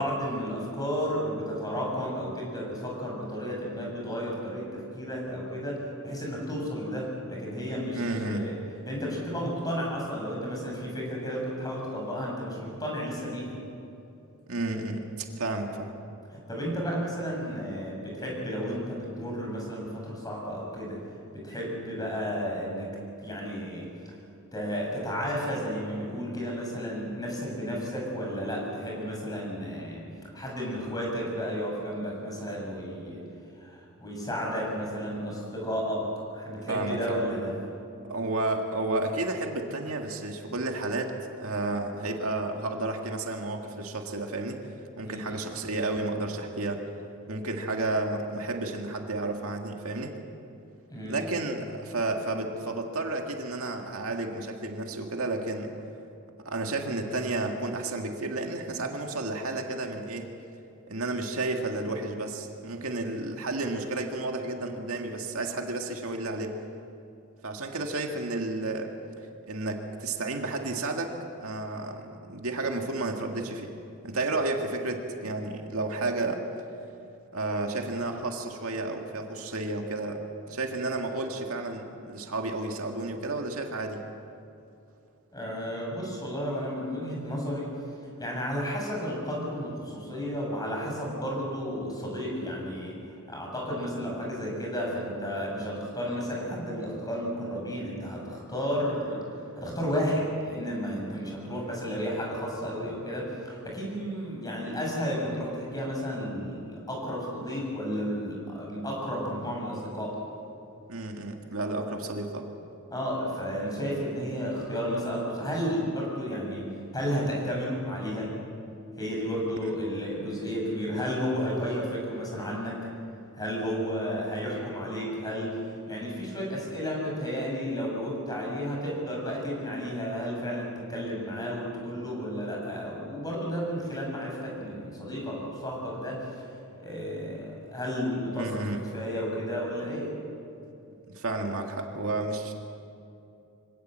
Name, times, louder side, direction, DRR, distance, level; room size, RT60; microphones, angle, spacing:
voice 1, 0.0-8.5 8.9-13.6 16.5-21.0 21.3-22.9 23.2-23.9 24.5-30.0 30.3-33.2 33.6-36.1 36.3-37.5 45.0-45.4 50.9-51.2 85.3-87.7 88.2-93.0 93.3-99.2 99.6-110.1 112.9-118.3 119.0-122.8 123.3-125.6 125.9-136.5 136.7-140.1, equal, 15° left, -2 dB, 6.4 m, -32 dB
voice 2, 7.9-8.5 14.5-15.9 36.7-37.2 38.1-44.6 45.0-46.8 47.3-50.1 51.0-55.7 56.4-60.3 60.9-66.5 67.4-68.9 69.4-73.7 74.0-76.4 77.3-80.2 80.5-84.0 110.9-112.5 119.6-119.7 138.4-138.8 141.1-142.5, right 2 dB, 75° right, 3 dB, 2.0 m, -32 dB
25.0 x 17.5 x 7.6 m, 2.7 s
head